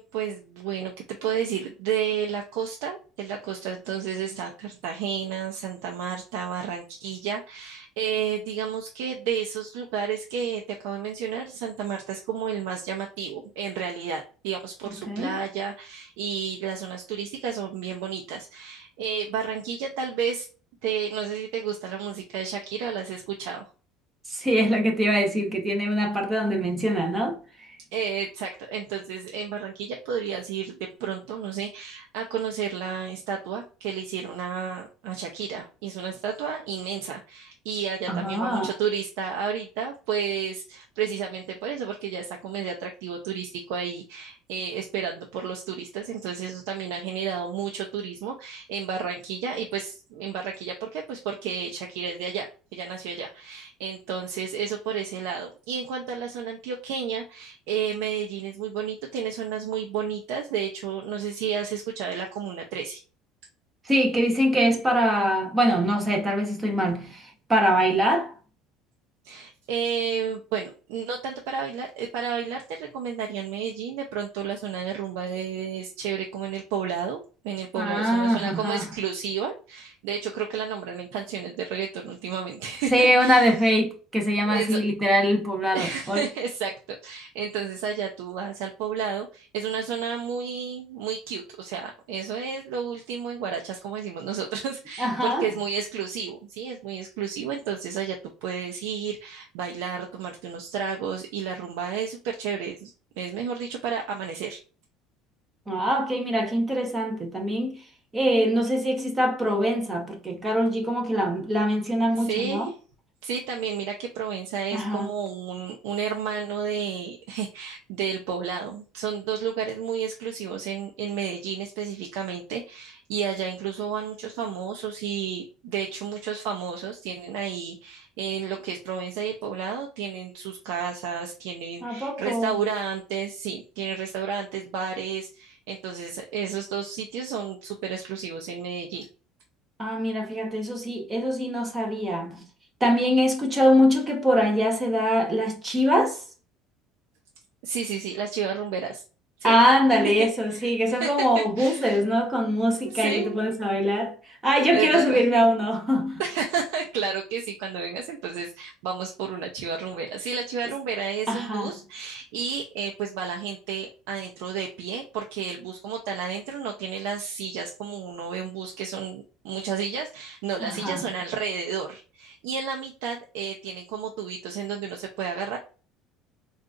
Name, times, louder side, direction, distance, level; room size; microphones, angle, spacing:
voice 1, 0.0-20.5 20.8-23.6 27.9-63.0 69.2-83.5 84.4-84.8 85.7-104.6 112.1-112.8 113.2-139.1 147.6-149.0 149.4-149.6 150.5-151.1 151.3-152.0 152.8-153.4 154.7-155.2 156.2-175.6, right 7 dB, 80° right, 0.5 m, -31 dB
voice 2, 15.1-15.4 24.3-27.4 38.1-38.7 63.8-68.3 77.7-78.9 82.9-86.2 95.0-95.5 105.7-107.8 108.1-112.7 114.7-115.1 131.8-132.6 139.8-142.4 142.8-146.2 149.4-156.2 161.3-161.7 170.6-171.1, equal, 15° right, 0.9 m, -23 dB
3.8 x 2.4 x 2.4 m
cardioid pair, 145°, 0 cm